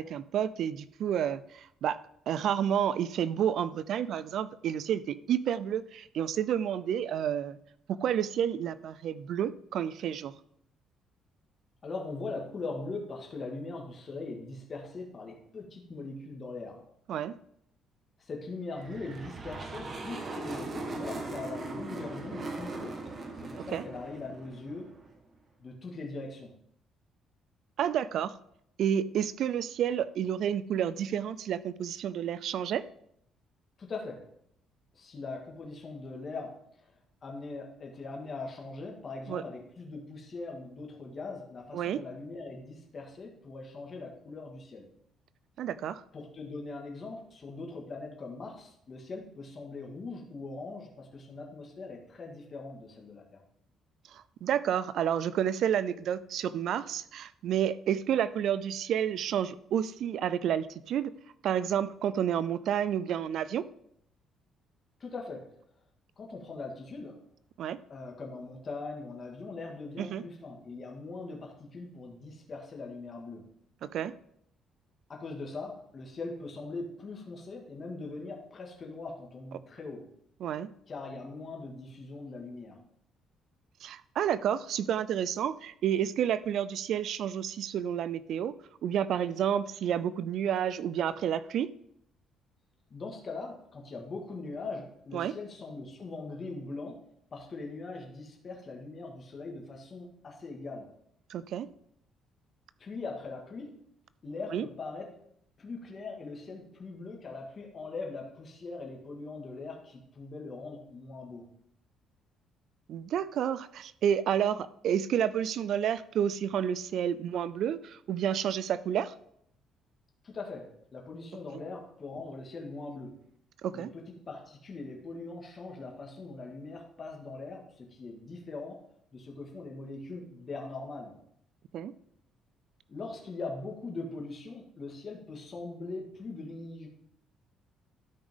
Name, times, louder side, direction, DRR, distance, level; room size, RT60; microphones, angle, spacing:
voice 1, 0.0-2.0 2.3-7.6 7.9-10.3 17.1-17.3 23.7-23.8 27.8-28.3 28.8-32.8 39.3-39.4 41.7-42.0 45.6-46.0 54.1-61.1 61.4-63.6 67.6-67.8 70.0-70.2 73.9-74.1 80.4-80.7 83.8-88.5 88.8-91.7 95.1-95.3 101.3-101.7 104.5-104.7 112.9-119.1 123.6-123.9 131.7-131.9, right 9 dB, 65° right, 16 dB, 0.4 m, -30 dB
voice 2, 11.8-16.8 18.2-23.0 23.4-24.9 25.6-26.5 33.8-34.3 34.9-36.9 37.2-44.9 46.1-53.4 65.0-65.5 66.2-67.2 67.9-73.5 75.1-80.1 80.9-82.8 92.9-97.0 97.3-100.9 102.8-103.8 104.2-105.2 105.6-111.5 120.2-123.1 123.7-128.8 129.1-131.1 132.9-136.9, left 3 dB, 35° left, 1 dB, 1.7 m, -41 dB
sound 1, 18.8-25.2, right 2 dB, 35° right, 1.3 m, -40 dB
12.5 x 5.2 x 3.6 m, 0.71 s
cardioid pair, 125°, 0 cm